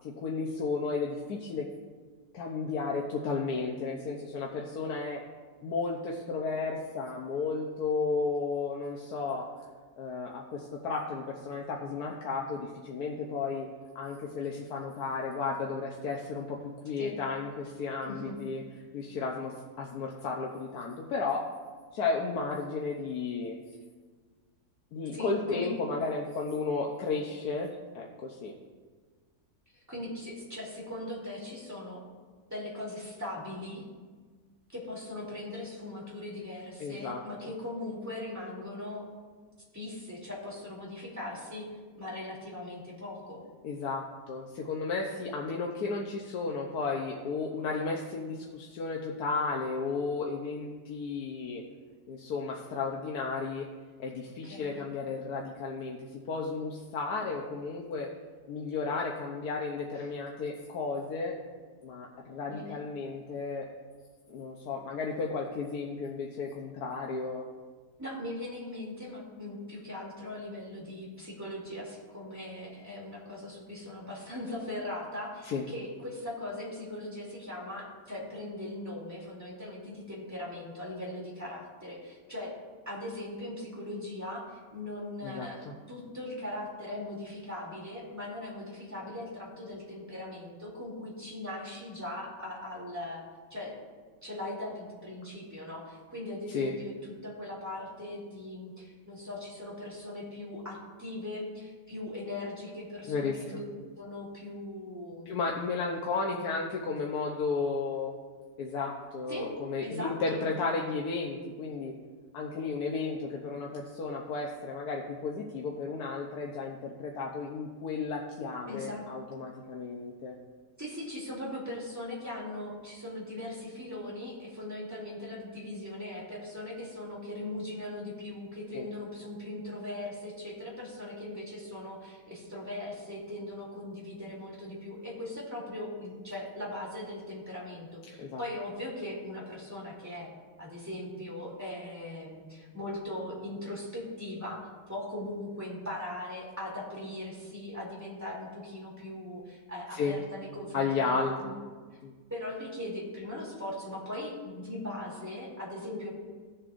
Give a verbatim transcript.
che quelli sono ed è difficile cambiare totalmente, nel senso se una persona è molto estroversa, molto, non so, eh, ha questo tratto di personalità così marcato, difficilmente poi, anche se le si fa notare, guarda dovresti essere un po' più quieta in questi ambiti, riuscirà a, smo- a smorzarlo più di tanto, però c'è un margine di, di sì. col tempo, magari anche quando uno cresce, ecco sì. Quindi cioè, secondo te ci sono delle cose stabili che possono prendere sfumature diverse, esatto. ma che comunque rimangono fisse, cioè possono modificarsi, ma relativamente poco. Esatto, secondo me sì, a meno che non ci sono poi o una rimessa in discussione totale o eventi, insomma, straordinari, è difficile okay. cambiare radicalmente. Si può smussare o comunque migliorare, cambiare in determinate cose, ma radicalmente, non so, magari poi qualche esempio invece contrario. No, mi viene in mente, ma più che altro a livello di psicologia, siccome è una cosa su cui sono abbastanza ferrata, sì. che questa cosa in psicologia si chiama, cioè prende il nome fondamentalmente di temperamento a livello di carattere, cioè ad esempio in psicologia non, esatto. tutto il carattere è modificabile, ma non è modificabile il tratto del temperamento con cui ci nasci già a, al... cioè ce l'hai dal principio, no? Quindi ad esempio sì. tutta quella parte di, non so, ci sono persone più attive, più energiche, persone che sono più... più ma- melanconiche anche come modo esatto, sì, come esatto. interpretare gli eventi, quindi anche lì un evento che per una persona può essere magari più positivo, per un'altra è già interpretato in quella chiave esatto. automaticamente. Sì, sì, ci sono proprio persone che hanno, ci sono diversi filoni e fondamentalmente la divisione è persone che sono, che rimuginano di più, che tendono, sono più introverse, eccetera, persone che invece sono estroverse e tendono a condividere molto di più. E questo è proprio, cioè, la base del temperamento. Esatto. Poi è ovvio che una persona che è, ad esempio, è molto introspettiva può comunque imparare ad aprirsi, a diventare un pochino più eh, sì, aperta nei confronti agli altri. Però richiede prima lo sforzo, ma poi di base, ad esempio,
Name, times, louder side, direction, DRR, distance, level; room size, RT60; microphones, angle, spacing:
voice 1, 0.0-1.7 2.3-5.2 5.6-9.5 10.0-13.7 13.9-18.6 18.9-21.5 21.9-23.6 24.9-28.5 36.8-37.2 43.6-51.6 52.1-53.7 54.0-58.1 58.5-61.4 61.8-63.7 64.3-67.5 75.4-75.6 85.2-85.7 96.5-96.7 103.1-103.6 105.3-108.1 108.6-111.9 112.3-120.4 128.7-128.9 138.2-138.4 149.9-150.2 150.7-151.4 152.0-152.1, left 4 dB, 80° left, -1 dB, 1.4 m, -33 dB
voice 2, 18.0-18.4 25.1-25.7 29.7-32.0 32.5-33.8 34.7-39.1 39.7-41.7 41.9-43.4 54.4-54.8 62.5-62.7 68.0-82.5 82.9-93.2 93.5-93.8 94.2-103.6 104.0-105.4 109.3-109.5 109.8-110.4 118.7-119.0 120.8-140.3 140.6-144.6 144.9-151.5 152.3-156.1, left 1 dB, 10° right, -5 dB, 2.7 m, -39 dB
16.5 x 7.2 x 2.5 m, 1.5 s
omnidirectional pair, 1.6 m